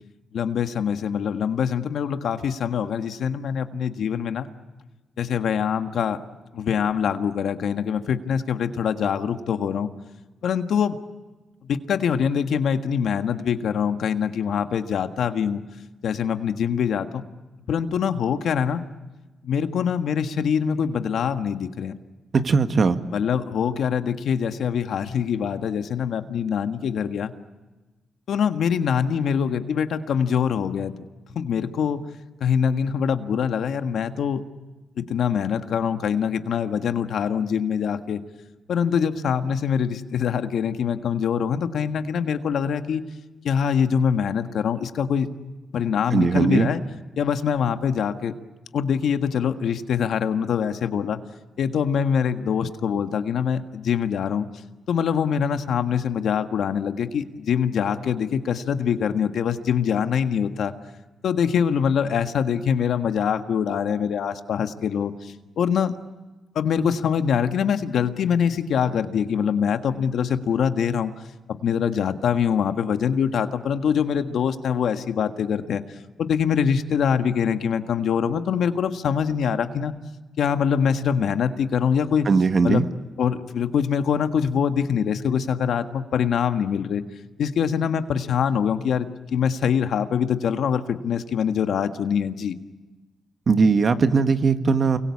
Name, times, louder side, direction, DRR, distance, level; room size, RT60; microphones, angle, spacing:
voice 1, 0.3-4.5 5.2-6.2 6.5-9.9 10.4-11.0 11.6-15.6 16.0-17.2 17.7-18.8 19.4-21.9 23.1-27.3 28.3-30.9 31.3-32.0 32.4-34.4 35.1-38.2 38.7-43.0 43.4-45.3 45.7-46.8 47.2-48.3 48.7-51.2 51.6-54.5 54.9-60.7 61.2-65.9 66.5-71.1 71.6-75.8 76.2-79.9 80.4-82.3 82.6-82.8 83.2-87.0 87.4-92.6, left 7 dB, 75° left, 8 dB, 1.6 m, -24 dB
voice 2, 22.3-23.0 46.1-46.7 82.3-82.8 93.5-95.0, right 4 dB, 50° right, 8 dB, 1.8 m, -19 dB
29.0 x 24.0 x 8.5 m, 1.2 s
cardioid pair, 70°, 0 cm